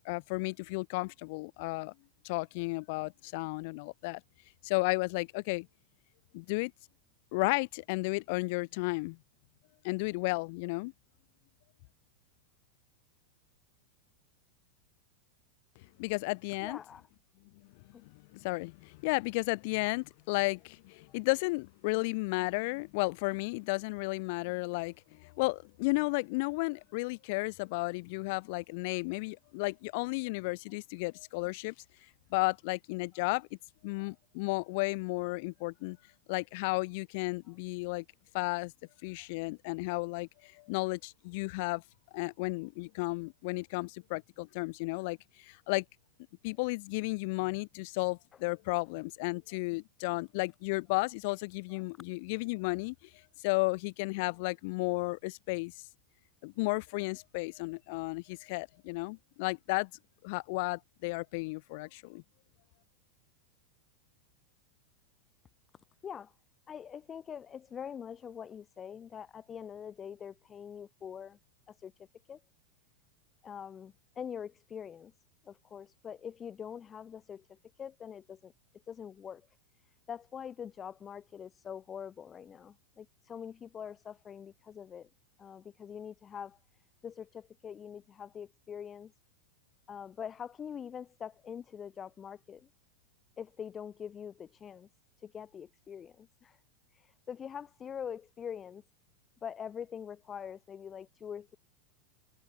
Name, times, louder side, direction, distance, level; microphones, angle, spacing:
voice 1, 0.0-1.9 2.2-4.2 4.6-5.7 6.3-6.7 7.3-9.2 9.8-10.9 16.0-16.8 18.0-31.7 32.3-33.5 33.8-36.0 36.3-38.0 38.3-38.7 39.0-41.8 42.1-45.8 46.4-52.9 53.4-55.7 56.4-59.9 60.2-62.2, left 27 dB, 50° left, 3.0 m, -33 dB
voice 2, 16.6-17.0 17.9-18.0 21.1-21.2 34.0-34.1 51.7-51.8 66.0-66.3 66.7-71.4 71.7-71.9 72.3-72.4 73.4-75.1 75.4-78.5 78.9-79.5 80.1-85.1 85.4-86.6 87.0-89.1 89.9-92.7 93.4-94.9 95.2-96.6 96.9-98.8 99.4-101.6, left 8 dB, 25° left, 7.1 m, -44 dB
figure-of-eight pair, 90°, 0 cm